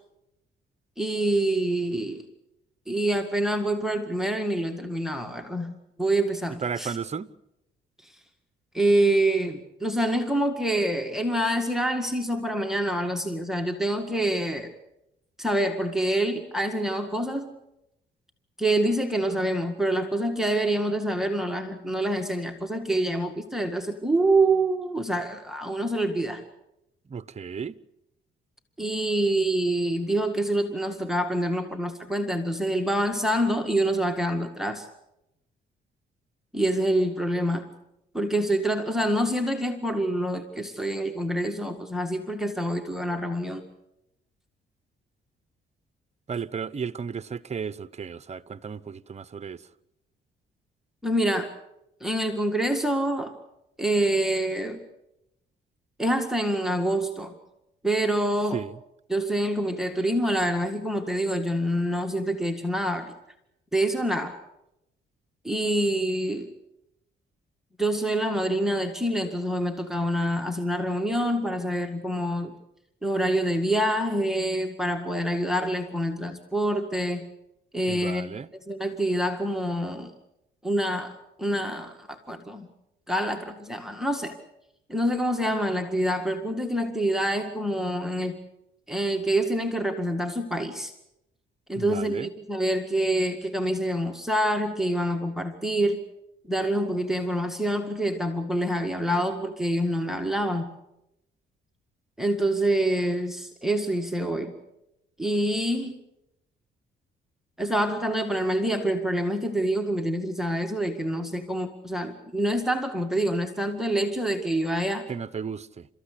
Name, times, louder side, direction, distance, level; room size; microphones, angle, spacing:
voice 1, 1.0-2.2 2.9-7.0 8.0-8.2 8.7-14.7 15.4-17.5 18.6-26.4 28.8-34.9 36.5-37.7 38.1-43.6 51.0-51.5 52.0-53.3 53.8-54.8 56.0-57.3 57.8-58.6 59.1-63.1 63.7-64.4 65.4-66.5 67.8-72.6 73.0-77.3 77.7-78.3 78.7-80.1 80.6-81.1 81.4-82.7 83.1-84.4 84.9-88.4 88.9-90.9 91.7-96.0 96.5-100.7 102.2-104.5 105.2-106.0 107.6-115.1, right 1 dB, ahead, 2.0 m, -26 dB
voice 2, 6.6-7.3 27.1-27.8 46.3-49.6 58.5-58.8 77.9-78.5 91.8-92.3 115.1-115.9, right 6 dB, 35° right, 0.9 m, -34 dB
29.5 x 14.5 x 8.5 m
cardioid pair, 90°, 20 cm